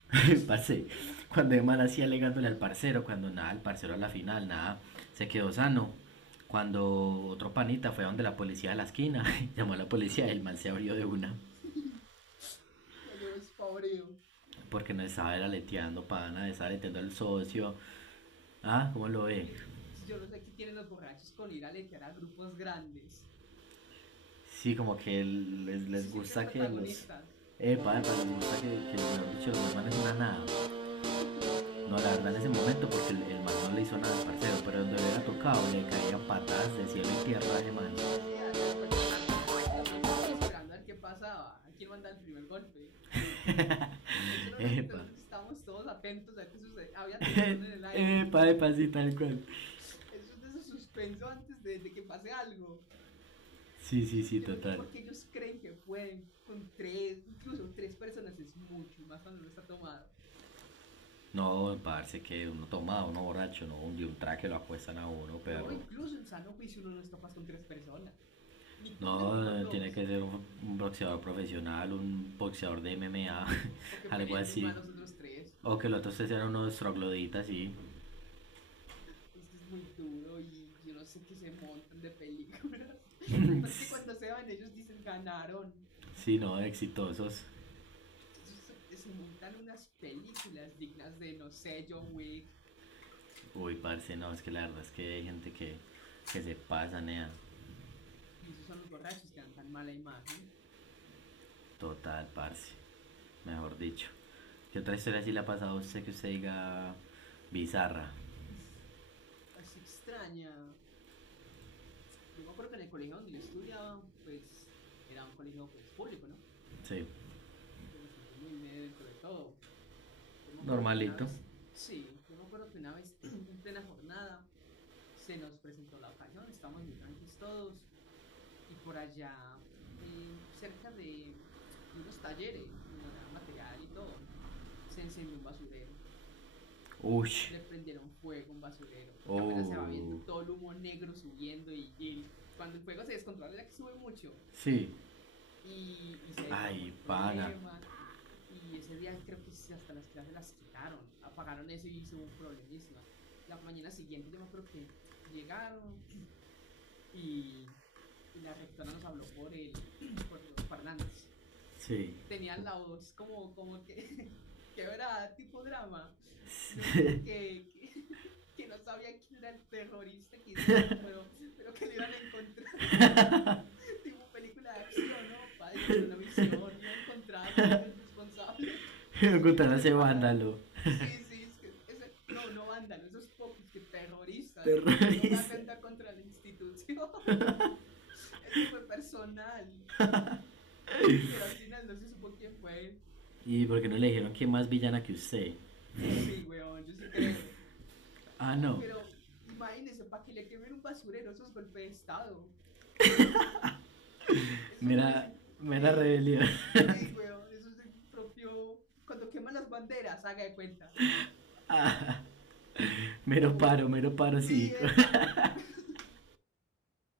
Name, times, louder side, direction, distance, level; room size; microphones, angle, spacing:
voice 1, 0.1-4.7 5.2-5.9 6.5-11.3 14.7-17.7 18.6-19.5 24.6-26.9 27.6-30.5 31.9-38.0 43.1-45.0 47.2-47.6 47.9-49.7 53.9-54.8 61.3-62.0 62.3-65.8 69.0-74.7 75.6-77.7 83.3-83.7 86.3-87.3 93.6-94.7 95.0-95.7 96.3-97.3 101.8-102.5 103.5-104.1 104.9-105.8 106.2-106.9 107.5-108.1 116.9-117.0 120.6-121.3 137.0-137.5 139.3-140.2 144.7-144.9 146.4-147.5 161.9-162.1 166.8-167.3 170.6-171.1 172.8-173.6 174.9-175.1 175.8-177.1 177.4-177.9 178.6-178.9 179.1-180.6 180.8-181.1 182.3-182.5 184.6-185.6 187.3-187.8 188.5-188.8 189.9-190.4 190.9-191.5 193.5-195.5 196.0-196.3 197.1-197.4 198.4-198.8 203.0-203.7 204.2-205.3 205.6-207.1 211.0-211.3 211.7-212.2 212.8-215.5, right 4 dB, 75° right, 0.6 m, -32 dB
voice 2, 0.8-1.2 11.6-12.0 12.4-12.6 13.0-14.2 19.4-19.6 19.9-23.2 25.9-27.3 31.0-31.4 32.3-32.4 35.2-35.5 38.0-42.9 44.3-48.2 48.6-48.8 49.8-52.8 54.1-60.1 65.4-68.2 68.8-70.0 73.9-75.5 79.1-85.8 88.4-92.4 98.4-100.5 108.5-108.7 109.5-110.8 112.3-114.7 115.1-116.4 117.9-119.6 120.5-121.3 121.7-124.5 125.2-127.8 128.7-129.6 130.0-131.5 131.9-134.2 134.9-135.9 137.5-142.3 142.6-144.4 145.6-147.8 148.5-153.0 153.5-154.9 155.3-156.3 157.1-157.8 158.3-161.3 162.3-164.4 164.7-172.9 173.8-178.8 179.2-180.4 181.0-187.3 188.2-189.9 191.3-193.0 196.1-197.5 198.8-202.5 204.7-206.1 206.9-208.8 209.1-210.9 213.4-213.7 214.4-216.2, left 2 dB, 90° left, 1.2 m, -47 dB
sound 1, 27.8-40.5, right 4 dB, 30° right, 0.4 m, -36 dB
sound 2, 88.2-88.4 89.7-90.5 91.6-91.8 92.9-93.5 94.3-94.5 95.7-96.5 97.3-97.5 98.4-99.2 100.1-100.5, left 2 dB, 55° left, 3.1 m, -53 dB
9.4 x 4.4 x 2.4 m
head